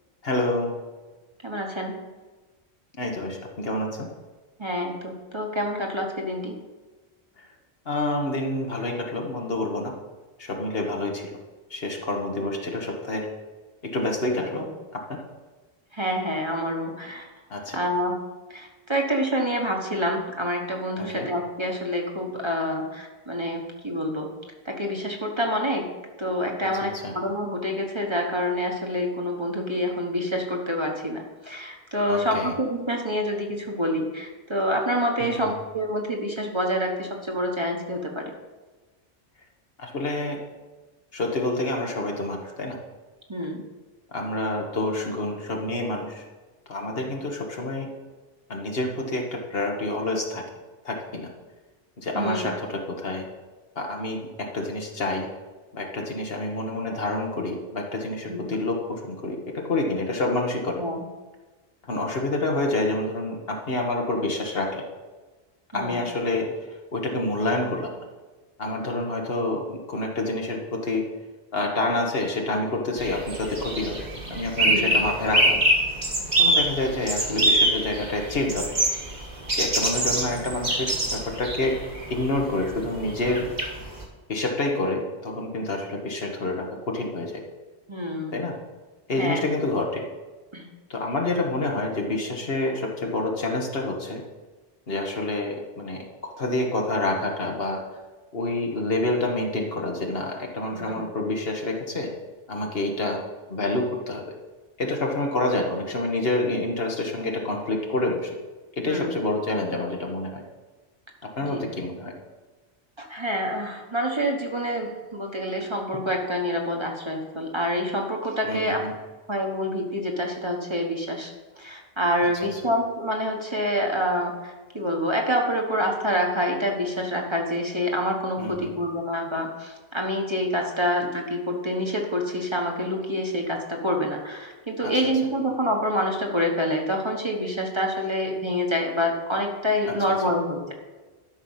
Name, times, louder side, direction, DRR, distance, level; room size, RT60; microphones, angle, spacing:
voice 1, 0.2-0.7 3.0-4.1 7.4-7.5 7.8-9.9 10.4-11.3 11.7-13.3 13.8-14.6 14.9-15.2 17.5-17.8 21.0-21.3 26.6-27.1 32.1-32.5 35.2-35.6 39.8-40.4 41.1-42.8 44.1-46.2 46.7-47.9 48.5-50.4 50.8-51.3 52.0-53.2 53.7-55.3 55.7-60.8 61.9-64.9 65.7-66.5 66.9-67.9 68.6-71.1 71.5-74.0 74.3-75.6 76.4-78.7 79.5-81.8 82.1-83.5 84.3-87.4 88.3-88.6 89.1-90.1 90.9-94.2 94.9-97.8 98.3-102.1 102.5-103.2 103.5-104.3 104.8-108.3 108.7-110.4 111.2-112.1 118.4-118.9 122.3-122.6 128.4-128.7 134.8-134.9 139.9-140.0, left 2 dB, 65° left, 1 dB, 1.6 m, -28 dB
voice 2, 1.4-2.0 4.6-6.5 14.5-14.7 15.9-17.3 17.7-18.2 18.5-24.3 24.6-25.9 26.2-38.3 43.3-43.6 52.1-52.5 58.3-58.4 60.8-61.1 65.7-66.0 74.6-74.9 77.3-77.4 87.9-88.3 89.2-89.4 90.5-90.7 100.7-101.0 108.9-109.1 111.4-111.6 113.0-118.8 119.3-140.7, equal, 25° right, 1 dB, 1.3 m, -27 dB
sound 1, 73.0-84.0, right 1 dB, 40° right, 1.8 m, -25 dB
12.5 x 5.8 x 5.7 m, 1.3 s
omnidirectional pair, 1.1 m